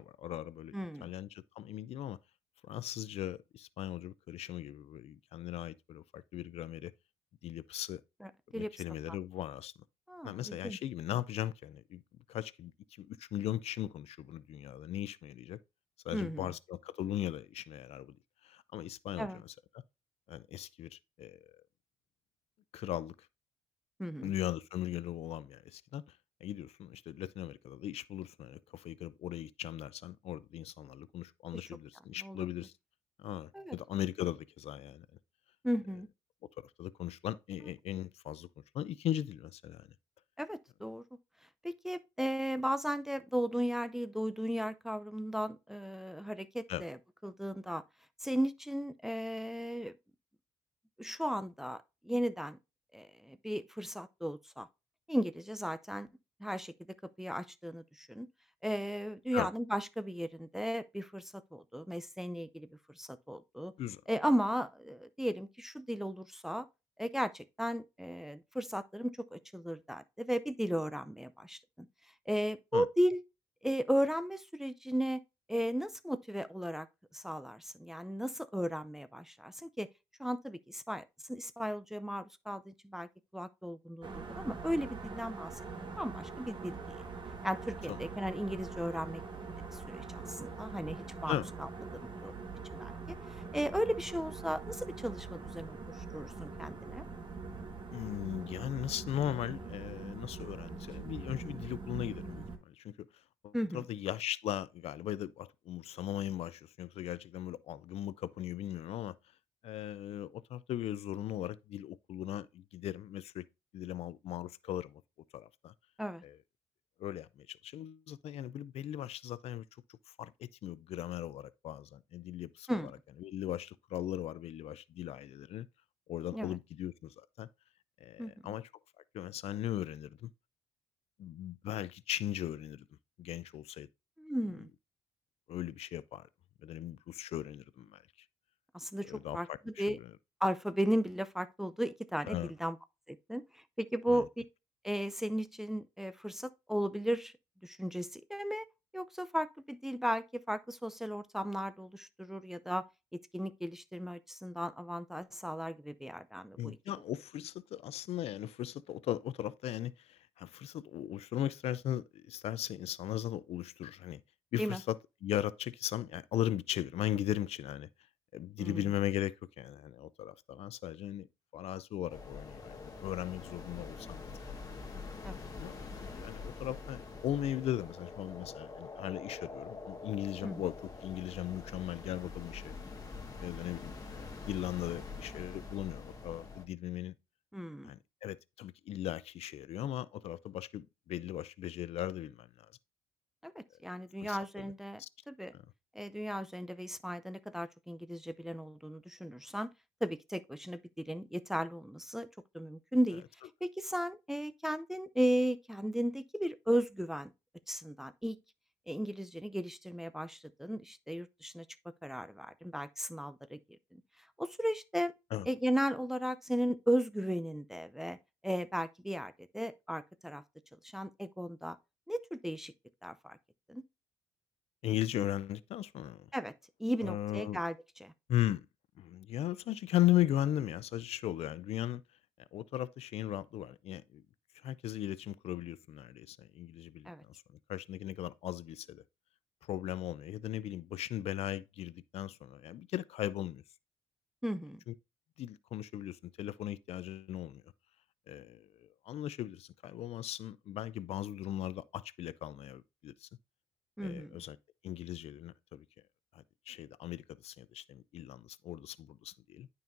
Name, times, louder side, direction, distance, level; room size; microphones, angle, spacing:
voice 1, 0.0-0.7 1.0-2.2 2.6-6.9 7.4-8.0 8.5-9.7 10.2-12.0 12.3-12.7 13.0-15.6 16.0-18.2 18.4-19.8 20.3-21.4 22.7-23.1 24.2-26.0 26.4-32.7 33.2-35.1 36.8-38.5 38.7-39.9 46.7-46.8 59.3-59.5 63.8-64.0 72.7-72.9 87.9-88.0 91.3-91.5 97.9-103.0 103.4-109.2 109.6-113.5 113.7-115.0 115.3-115.7 116.2-116.4 117.0-119.6 120.2-122.8 123.2-125.7 126.1-127.5 128.0-128.7 129.1-130.3 131.2-132.8 133.2-133.9 135.5-136.3 136.6-138.0 139.1-140.0 142.3-142.5 144.1-144.2 156.6-164.2 164.5-167.9 168.3-171.3 171.5-174.6 175.6-175.9 176.1-182.7 183.4-187.1 187.8-192.7 194.2-194.7 195.0-195.1 195.5-195.6 215.3-215.5 224.8-226.3 227.0-227.6 228.3-228.7 229.0-232.0 232.5-234.2 234.6-237.4 237.7-239.0 239.6-243.6 244.9-245.0 245.4-247.6 248.3-253.3 254.0-254.6 254.8-255.9 256.3-259.7, left 12 dB, 65° left, 0.4 m, -38 dB
voice 2, 0.7-1.1 8.2-8.7 9.1-9.2 10.1-10.8 16.1-16.5 19.2-19.4 24.0-24.3 31.5-31.6 32.2-32.4 33.5-33.8 35.6-36.1 40.4-41.0 41.6-47.0 47.2-47.8 48.2-49.9 51.0-51.8 52.0-52.6 52.9-54.7 55.1-56.1 56.4-56.7 57.2-58.3 58.6-62.7 62.9-63.7 64.1-66.7 67.0-71.9 72.3-73.2 73.6-75.2 75.5-76.9 77.1-79.9 80.2-85.5 86.0-87.1 87.4-89.2 89.7-91.7 92.2-92.3 92.8-93.2 93.5-97.0 103.5-103.8 116.0-116.2 122.7-122.9 126.3-126.6 128.2-128.5 134.2-134.7 138.7-140.0 140.4-142.8 143.1-144.3 144.8-147.3 147.6-148.7 148.9-152.9 153.3-156.8 164.6-164.8 168.6-168.8 175.2-175.4 180.4-180.6 187.5-187.9 193.4-195.5 195.9-199.7 200.0-202.3 202.5-203.2 203.6-207.3 207.7-208.4 208.9-211.7 212.0-213.6 213.9-214.0 214.4-215.1 215.5-218.2 218.4-220.4 220.9-221.8 222.1-222.7 223.0-223.4 223.7-223.8 226.3-226.5 226.8-227.8 228.0-228.1 237.1-237.2 244.4-244.8 254.0-254.4, equal, 5° right, 0.5 m, -35 dB
sound 1, 84.0-102.6, right 4 dB, 45° right, 1.5 m, -43 dB
sound 2, 172.1-186.7, left 4 dB, 30° left, 1.6 m, -45 dB
9.2 x 5.4 x 2.6 m
supercardioid pair, 60°, 11 cm